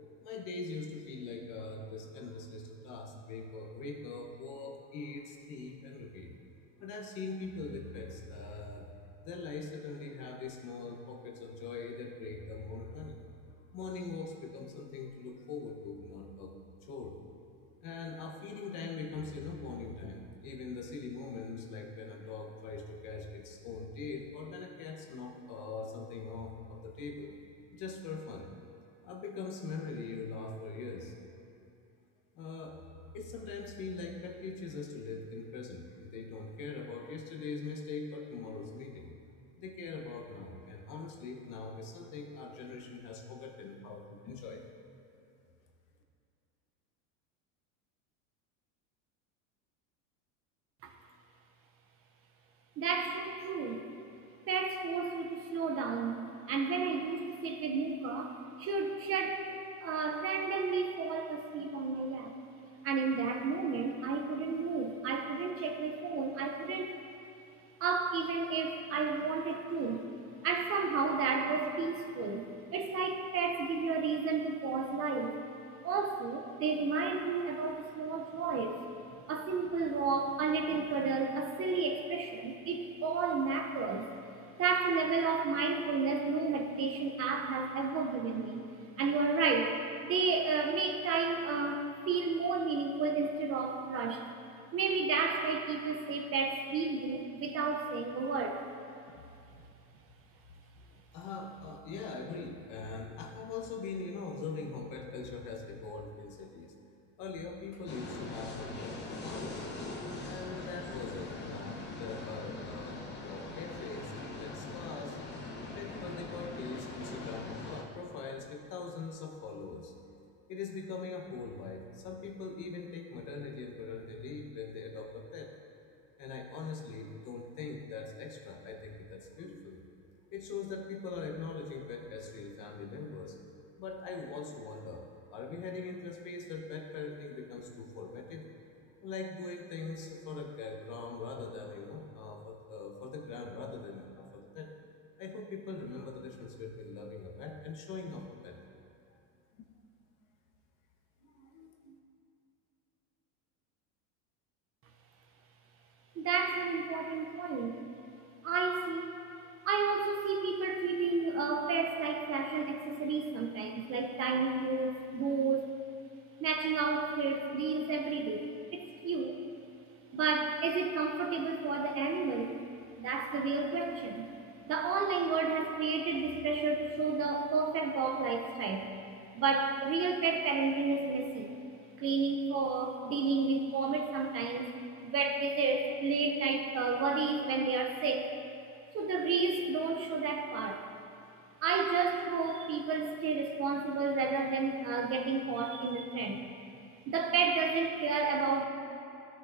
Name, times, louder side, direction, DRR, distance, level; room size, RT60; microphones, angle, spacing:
voice 1, 0.2-6.3 6.8-8.9 9.2-13.2 13.7-16.5 16.8-17.2 17.8-27.4 27.7-28.5 29.0-31.1 32.3-32.8 33.1-39.1 39.6-44.6 99.1-99.7 100.8-106.7 107.2-109.6 110.2-114.1 114.4-115.2 115.7-119.9 120.5-125.5 126.2-129.8 130.3-133.4 133.8-135.0 135.3-138.4 139.0-144.7 145.2-148.6 149.6-149.7 151.2-151.9, left 4 dB, 50° left, 2 dB, 1.1 m, -42 dB
voice 2, 52.8-53.8 54.5-62.4 62.8-67.0 67.8-70.1 70.4-75.4 75.8-78.8 79.3-84.1 84.6-88.6 89.0-89.8 90.1-94.3 94.7-98.6 156.2-157.8 158.4-159.1 159.6-165.7 166.4-169.4 170.1-172.6 173.0-174.3 174.7-178.9 179.3-181.6 182.0-184.7 185.0-188.3 188.9-190.8 191.6-196.4 197.1-198.6, right 4 dB, 35° right, 4 dB, 0.7 m, -32 dB
sound 1, 107.9-117.8, left 2 dB, 25° left, 1.0 m, -42 dB
12.5 x 6.3 x 2.6 m, 2.6 s
supercardioid pair, 125°, 39 cm